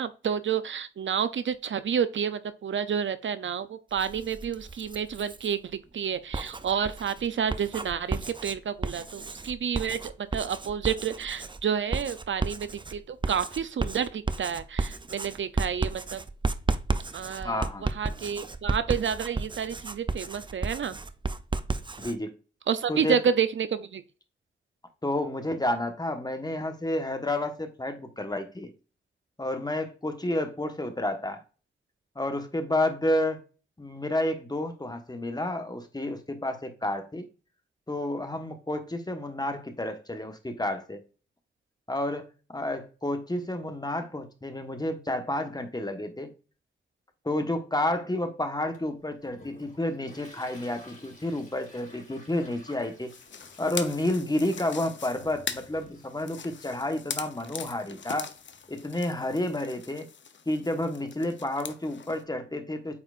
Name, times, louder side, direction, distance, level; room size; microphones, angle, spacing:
voice 1, 0.0-5.6 5.9-16.2 17.1-21.0 22.7-24.0, right 7 dB, 75° right, 0.6 m, -30 dB
Writing, 3.9-5.5 6.2-22.2, right 3 dB, 25° right, 0.5 m, -33 dB
voice 2, 17.4-17.8 22.0-22.3 22.9-23.2 25.0-28.7 29.4-31.4 32.1-33.4 33.8-37.3 37.9-41.0 41.9-46.3 47.2-53.1 53.6-58.3 58.7-60.1 60.5-63.0, left 1 dB, 20° left, 1.2 m, -30 dB
Toilet flush, 48.7-59.0, left 1 dB, 40° left, 2.6 m, -54 dB
Pine tree branch snap breaking, 53.0-62.2, left 6 dB, 70° left, 0.8 m, -41 dB
8.5 x 4.4 x 2.5 m
cardioid pair, 65°, 20 cm